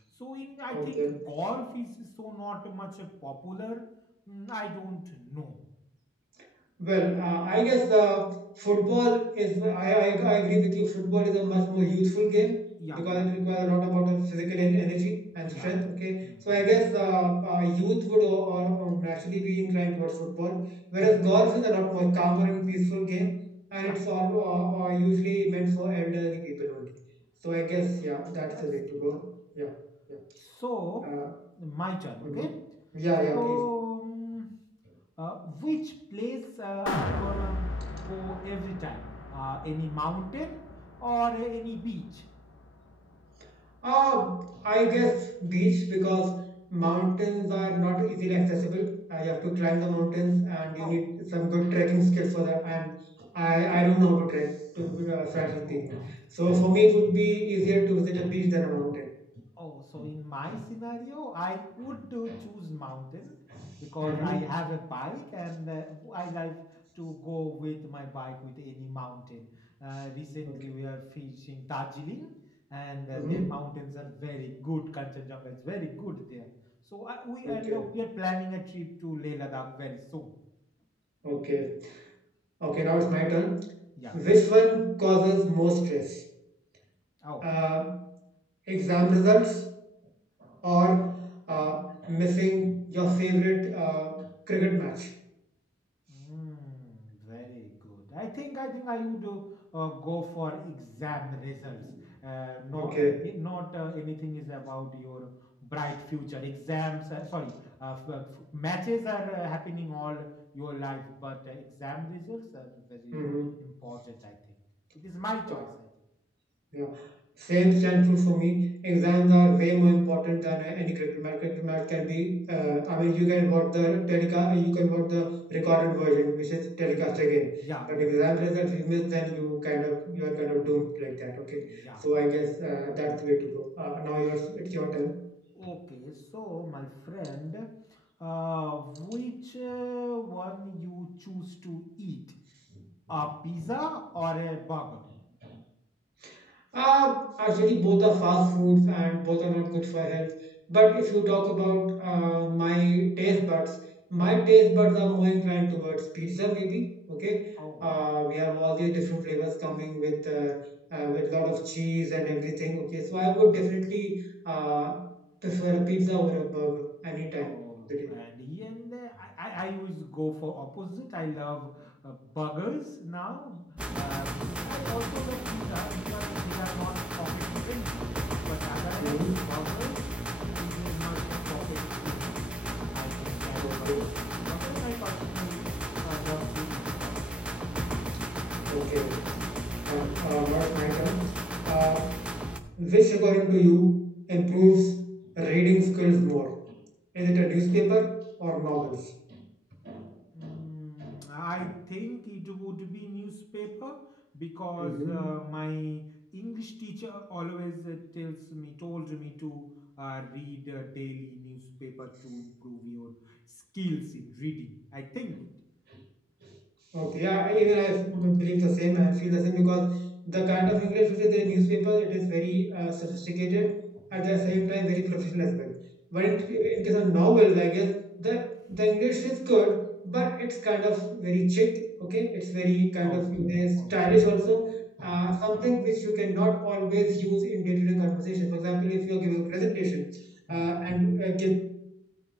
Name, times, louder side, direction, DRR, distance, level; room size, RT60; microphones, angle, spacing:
voice 1, 0.2-3.9 4.3-5.6 12.8-13.3 15.5-15.7 16.2-16.7 21.0-21.2 23.8-24.0 28.4-28.6 29.0-29.2 29.5-29.7 30.4-31.1 31.5-32.6 33.3-34.5 35.2-37.7 37.9-40.6 41.0-42.2 50.8-51.0 55.7-56.0 59.6-63.4 63.8-72.3 72.7-76.5 76.9-80.3 84.0-84.2 87.2-87.5 96.1-105.3 105.6-113.2 113.6-114.3 114.9-115.9 127.6-128.1 131.5-132.0 135.5-142.2 143.1-145.0 154.1-154.3 157.6-158.0 167.3-178.0 178.4-180.1 180.5-182.6 182.9-185.6 186.0-187.3 200.3-204.0 204.3-209.7 210.0-213.4 213.7-215.4 220.3-220.5 224.1-224.3 226.3-226.4 233.0-233.3 233.8-233.9 235.0-235.2 240.5-240.7, left 1 dB, 20° left, 1 dB, 1.1 m, -37 dB
voice 2, 0.7-1.2 6.8-12.6 12.9-16.2 16.4-20.6 20.9-23.3 23.7-26.9 27.4-29.2 29.5-29.7 30.1-30.2 31.0-31.3 32.2-32.4 32.9-33.6 43.8-46.4 46.7-52.9 53.2-54.5 54.7-59.1 60.0-60.1 60.5-60.6 63.5-63.7 64.0-64.4 70.5-70.6 73.1-73.5 77.4-77.8 81.2-82.0 82.6-83.5 84.1-86.2 87.4-88.0 88.7-89.6 90.6-91.2 91.5-95.1 102.7-103.2 113.1-113.6 116.7-117.1 117.4-118.6 118.8-127.5 127.9-135.1 145.4-145.6 146.2-146.4 146.7-150.3 150.7-153.8 154.1-157.5 157.8-160.6 160.9-164.1 164.4-165.0 165.4-167.5 167.9-168.1 179.0-179.3 180.4-180.6 183.6-184.0 188.7-189.2 189.8-191.2 191.7-192.1 192.8-193.9 194.3-195.0 195.4-196.5 197.1-198.1 198.4-199.0 199.8-200.1 200.4-200.6 201.0-201.2 204.8-205.3 216.9-219.9 220.2-223.7 224.1-225.7 226.1-227.9 228.2-240.0 240.5-241.5, right 1 dB, 55° right, -1 dB, 2.4 m, -25 dB
sound 1, 36.9-43.1 43.5-43.6, left 2 dB, 90° left, 1.0 m, -36 dB
sound 2, 173.8-192.6, right 1 dB, 5° right, 0.7 m, -34 dB
15.5 x 9.2 x 2.6 m, 0.85 s
head